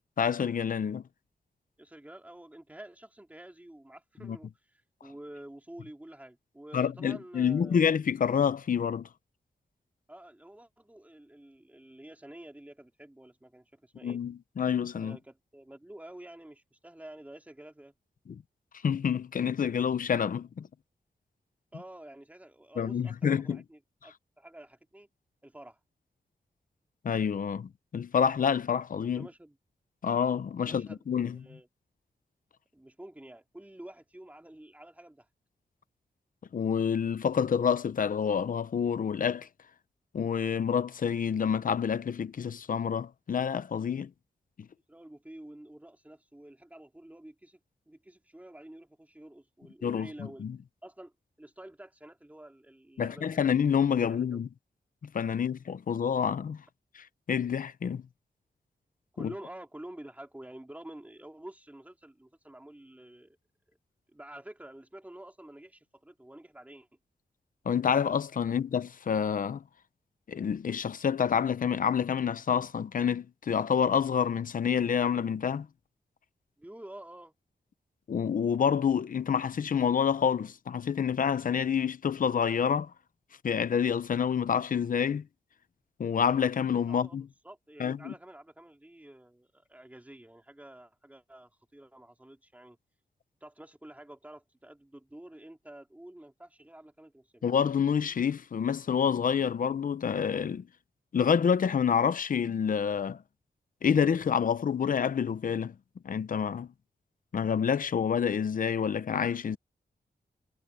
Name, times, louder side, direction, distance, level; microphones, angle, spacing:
voice 1, 0.2-1.0 4.2-4.4 6.7-9.1 14.0-15.2 18.8-20.7 22.8-23.6 27.0-29.3 30.0-31.4 36.5-39.5 40.1-44.1 49.8-50.6 53.0-54.5 55.1-56.6 56.9-58.0 59.2-59.3 67.6-69.6 70.3-75.7 78.1-82.9 83.4-85.3 86.0-87.2 87.8-88.1 97.4-100.7 101.1-103.2 103.8-105.7 106.0-106.7 107.3-109.6, left 7 dB, 55° left, 0.7 m, -28 dB
voice 2, 1.8-7.9 10.1-14.2 15.0-17.9 21.7-25.1 25.4-25.8 29.1-29.6 30.6-31.7 32.7-35.3 44.9-47.6 47.9-50.5 50.8-51.1 51.4-53.4 54.0-54.4 59.1-63.4 63.7-63.8 64.1-66.9 76.6-77.3 86.9-87.2 87.4-92.8 93.4-97.5, right 1 dB, 10° right, 2.9 m, -49 dB
wide cardioid pair, 155°, 16 cm